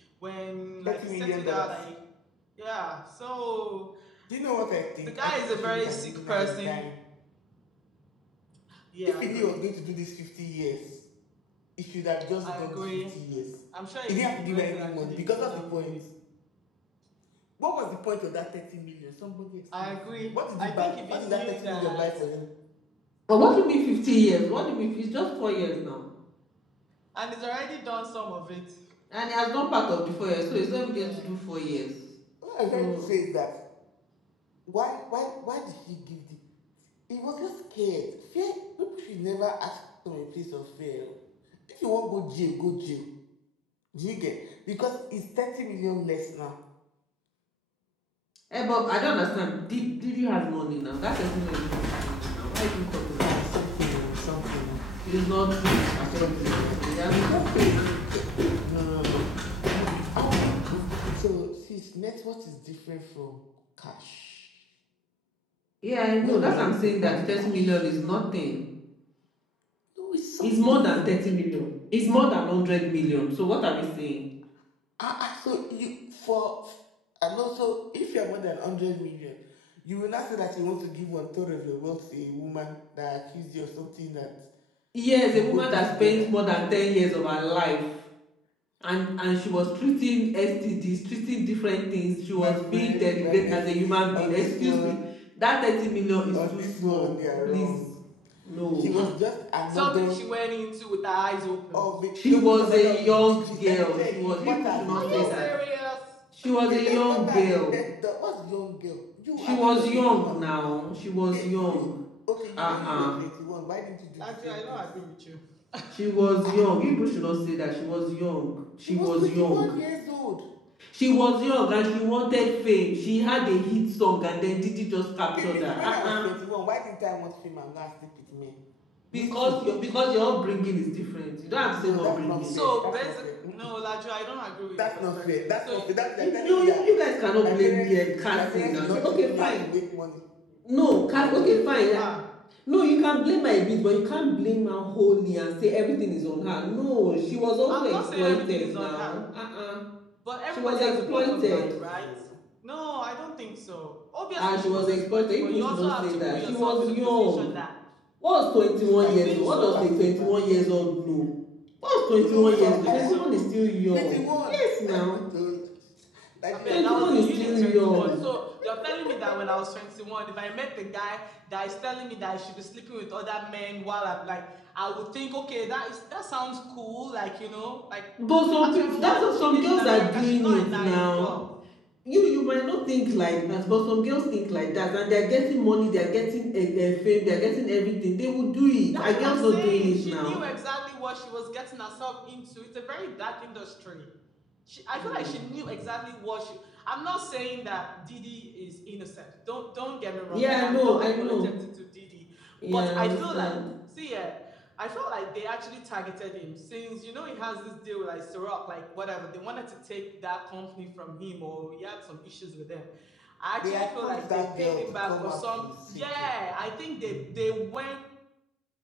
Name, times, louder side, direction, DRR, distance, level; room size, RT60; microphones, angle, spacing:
voice 1, 0.2-1.0 1.5-1.9 2.6-3.9 5.2-6.8 8.7-9.5 12.4-13.1 13.7-15.3 15.5-16.0 19.7-22.1 27.1-28.6 30.9-31.2 98.9-99.1 99.7-101.8 105.0-106.0 114.2-115.4 115.7-116.0 132.5-133.1 133.5-134.9 135.2-135.8 141.1-142.2 147.7-149.2 150.3-152.1 152.6-156.0 156.3-156.7 157.2-157.7 159.1-159.8 162.5-162.8 163.1-163.4 166.6-168.4 168.6-174.4 174.7-178.0 178.8-181.4 188.9-194.1 194.7-196.6 196.9-201.5 201.9-203.6 204.0-204.3 204.8-209.6 209.9-212.8 213.4-215.6 215.9-218.0, right 2 dB, 40° right, 4 dB, 0.9 m, -34 dB
voice 2, 0.9-1.7 4.3-7.0 9.1-11.0 11.8-13.5 14.1-15.9 17.6-22.5 32.4-33.5 34.7-36.4 37.1-39.8 40.1-41.1 41.7-43.0 43.9-46.6 53.2-54.8 56.0-63.4 63.8-64.5 66.2-67.8 70.0-71.1 75.0-76.8 77.2-79.4 79.8-84.3 85.3-86.3 92.3-95.0 96.3-98.0 98.4-100.2 101.7-105.3 106.7-110.3 111.3-111.9 112.3-114.8 116.4-116.5 118.8-120.4 125.2-128.5 129.1-129.6 131.8-133.7 134.8-136.8 137.4-137.9 138.4-139.0 139.3-140.2 141.1-141.5 151.2-151.6 152.0-152.4 154.7-154.9 159.0-159.8 160.2-160.3 162.2-163.2 163.9-164.6 164.9-165.7 166.1-167.6 167.9-168.0 168.6-169.6 213.6-216.3, left 6 dB, 80° left, 7 dB, 0.3 m, -31 dB
voice 3, 23.3-26.1 29.1-31.9 32.7-33.0 48.5-53.3 55.1-57.4 65.8-68.7 70.4-74.2 84.9-87.9 88.8-94.9 95.4-97.1 97.5-97.7 98.4-99.0 102.2-105.5 106.4-107.7 109.4-111.9 112.6-113.1 115.9-118.5 118.8-119.6 120.8-126.2 129.1-132.5 136.2-139.6 140.6-142.0 142.7-149.8 150.6-151.7 154.4-157.5 158.2-161.3 161.8-164.2 164.5-165.2 166.7-168.2 178.2-181.3 182.1-190.4 195.0-195.4 200.3-201.5 202.6-203.7, left 1 dB, 25° left, -3 dB, 2.3 m, -24 dB
sound 1, 50.9-61.2, equal, 25° right, 2.5 m, -30 dB
6.6 x 3.7 x 4.6 m, 0.85 s
figure-of-eight pair, 45°, 0 cm